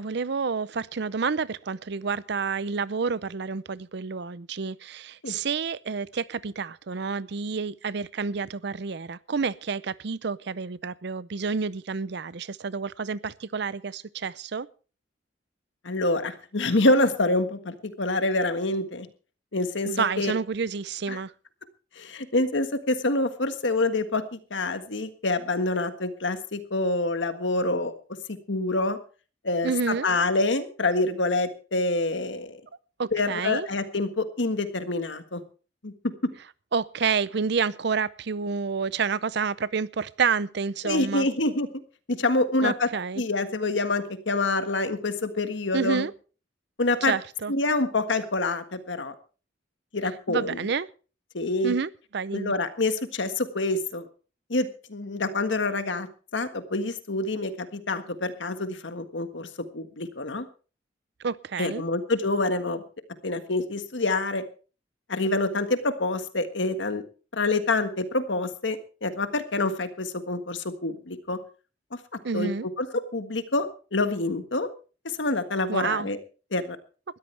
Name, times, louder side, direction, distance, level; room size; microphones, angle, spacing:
voice 1, 0.0-14.7 19.9-21.3 29.6-30.1 33.0-33.7 36.7-41.3 42.6-43.2 45.7-46.1 47.1-47.5 50.3-50.9 51.6-52.5 61.2-61.8 72.2-72.7 75.7-76.1, right 5 dB, 65° right, 0.6 m, -29 dB
voice 2, 15.8-19.1 19.5-20.3 21.1-21.2 22.0-27.9 28.3-29.0 29.4-32.6 33.1-35.4 35.8-35.9 40.8-41.7 42.1-42.9 43.2-46.0 46.8-47.1 47.5-49.1 49.9-50.6 51.3-51.7 52.3-54.0 54.5-56.1 56.3-60.5 61.6-62.8 63.2-64.4 65.1-67.0 67.3-71.4 72.3-72.5 72.8-74.7 75.0-76.2 76.5-76.8, left 2 dB, 75° left, 1.6 m, -26 dB
20.0 x 13.5 x 3.3 m
head